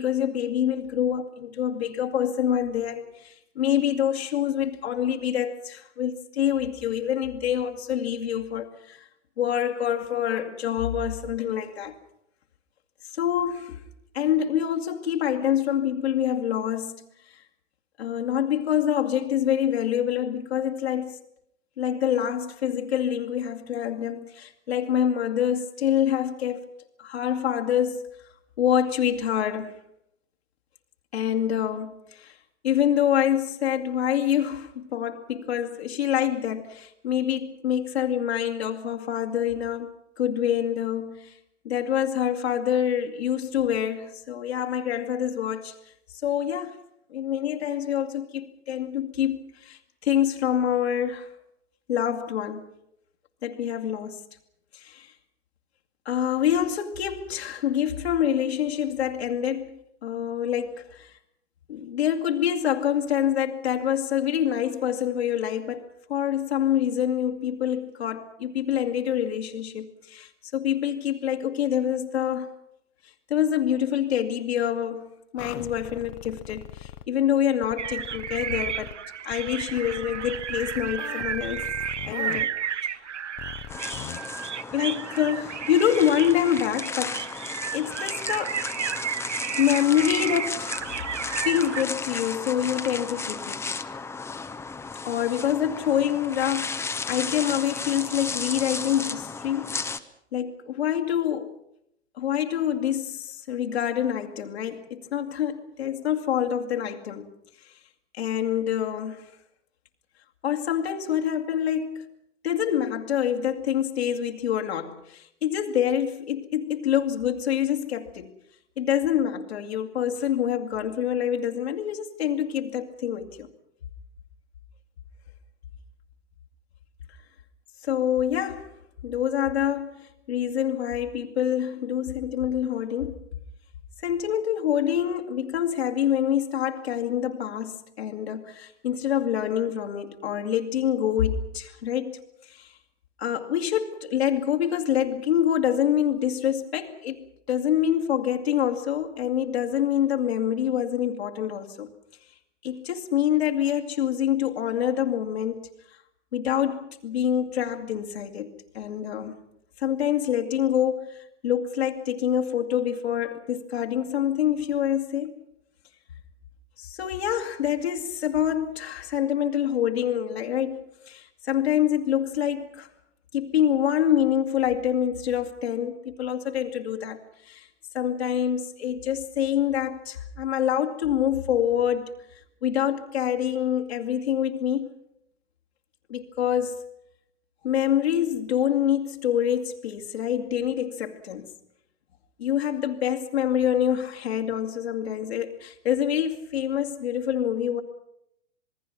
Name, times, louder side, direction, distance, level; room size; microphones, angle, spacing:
voice 1, 0.0-9.1 9.4-12.0 13.2-13.8 14.1-17.0 18.0-21.1 21.8-26.6 27.0-28.2 28.6-29.7 31.1-32.3 32.6-41.3 41.6-45.7 46.1-46.8 47.1-51.3 51.9-52.6 53.4-54.2 54.7-55.1 56.1-61.1 61.7-72.5 73.3-78.9 79.2-81.7 82.1-82.5 82.8-83.0 84.7-88.6 89.6-90.8 91.4-93.8 95.0-99.8 100.3-101.6 102.1-107.3 108.2-109.3 110.4-112.0 112.4-118.3 118.8-123.5 127.8-128.7 129.0-133.2 134.0-142.2 142.5-142.7 143.2-151.9 152.6-155.7 156.3-159.4 159.8-165.3 166.8-172.9 173.3-177.2 177.5-177.7 177.9-182.1 182.6-184.9 186.1-186.7 187.6-191.5 192.4-197.8, left 10 dB, 60° left, 2.2 m, -26 dB
ticking cracklebox, 75.4-77.1 77.6-78.9 79.3-82.4 83.4-84.2, left 14 dB, 30° left, 1.0 m, -40 dB
sound 1, 77.8-91.8, right 8 dB, 75° right, 0.8 m, -33 dB
sound 2, 83.7-100.0, left 4 dB, 5° left, 0.9 m, -34 dB
27.0 x 20.5 x 6.0 m
figure-of-eight pair, 105°, 35 cm